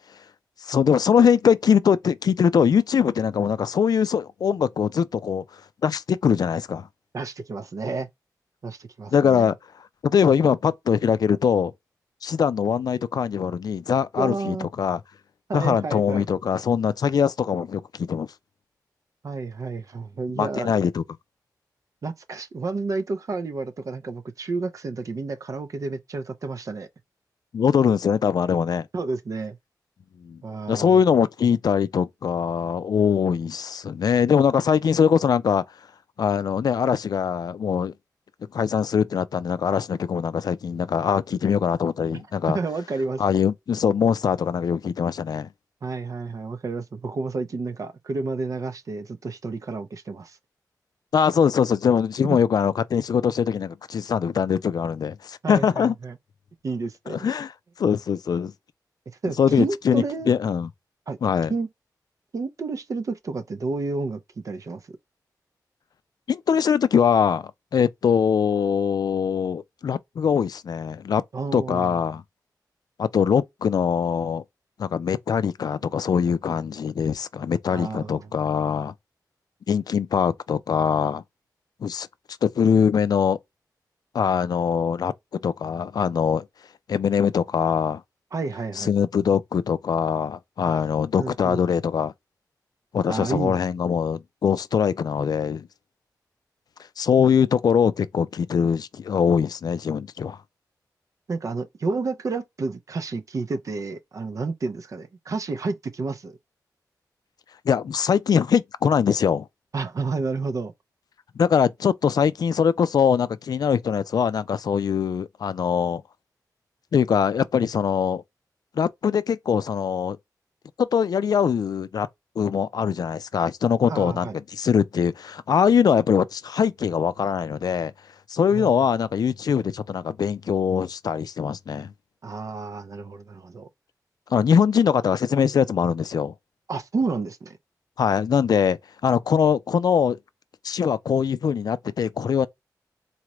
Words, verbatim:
そう、でもその辺一回聞いると、って聞いてると、YouTube ってなんかもうなんかそういうそう音楽をずっとこう出してくるじゃないですか。出してきますね。出してきますね。だから、例えば今パッと開けると、シダンのワンナイトカーニバルにザ・アルフィーとあか、あ、田はい原はいはい。智美とか、そんなチャゲアスとかもよく聞いてます。はいはいはい。い待てや、ないでとか。懐かしい。ワンナイトカーニバルとかなんか僕中学生の時みんなカラオケでめっちゃ歌ってましたね。戻るんですよね、多分あれもね。そうですね。うん、そういうあのも聞いたりとか多いっすね。でもなんか最近それこそなんか、あのね、嵐がもう解散するってなったんで、なんか嵐の曲もなんか最近なんか、ああ、聞いてみようかなと思ったり、なんあ、か、わかります。ああいう、そう、モンスターとかなんかよく聞いてましたね。はいはいはい。わかります。僕も最近なんか車で流してずっと一人カラオケしてます。ああ、そうです、そうです。でも自分もよくあの勝手に仕事してるときなんか口ずさんで歌んでる時があるんで。はいはいはい。いいですね。そうです、そうです。そうです。え例えばそういう時筋トレ、急に来て、うん。はい、はい。筋、筋トレしてる時とかってどういう音楽聴いたりします？筋トレしてるときは、えっと、ラップが多いですね。ラッああプとー、か、あとロックの、なんかメタリカとかそういう感じですか。メタリカとあか、リンキンパークとか、うすちょっと古めの、あの、ラップとか、あの、エムネムとか、あ、はいはいはい。スヌープドッグとか、あの、ドクター・ドうんうん。レイとか、私はああ、いいそこら辺がですね。もうゴーストライクなので、そういうところを結構聞いてる時期が多いですね、自分の時は。なんかあの、洋楽ラップ歌詞聞いてて、あの、なんていうんですかね。歌詞入ってきます？いや、最近入ってこないんですよ。ああ、なるほど。だからちょっと最近それこそなんか気になる人のやつはなんかそういう、あの、というか、やっぱりその、ラップで結構その、人とやり合うラップもあるじゃないですか。人のああ、ことをなんはい。かディスるっていう。ああいうのはやっぱり私背景がわからないので、そういうのはなんか YouTube でちょっとなんか勉強したりしてますね。ああ、なるほど、なるほど。あの、日本人の方が説明してるやつもあるんですよ。あ、そうなんですね。はい。なんで、あの、この、この詩はこういう風になってて、これは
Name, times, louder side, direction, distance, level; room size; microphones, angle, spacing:
voice 1, 0.6-5.4 5.8-6.9 9.1-9.6 10.0-11.7 12.2-15.0 15.5-18.3 20.4-21.0 27.5-28.9 30.2-30.4 30.7-35.6 36.2-37.9 38.5-42.6 43.2-45.5 51.1-55.9 57.1-57.5 57.8-58.5 59.4-60.7 61.2-61.5 66.3-71.2 71.5-72.2 73.0-74.4 74.8-78.9 79.7-81.2 81.8-82.1 82.4-83.4 84.1-86.4 86.9-88.0 88.8-92.1 92.9-95.7 97.0-100.4 107.7-109.5 111.4-116.0 116.9-118.2 118.8-120.2 120.8-122.1 122.4-127.9 128.3-131.9 134.3-136.3 138.0-140.2 140.6-142.5, left 7 dB, 70° left, 0.4 m, -22 dB
voice 2, 7.1-8.1 8.6-9.5 14.2-14.7 15.5-16.2 19.2-20.8 22.0-26.9 28.9-29.6 30.4-31.0 42.1-42.2 42.5-43.2 45.8-50.4 52.2-52.4 55.4-56.1 56.6-57.3 59.2-60.3 61.1-61.2 61.5-61.7 62.3-64.8 71.3-72.0 77.7-78.3 88.3-88.9 90.6-90.8 91.2-91.6 93.1-93.6 101.3-106.3 109.7-110.7 123.9-124.4 128.5-128.8 132.2-133.7 136.7-137.6, right 3 dB, 55° right, 0.5 m, -30 dB
4.1 x 2.3 x 3.0 m
wide cardioid pair, 125°, 7 cm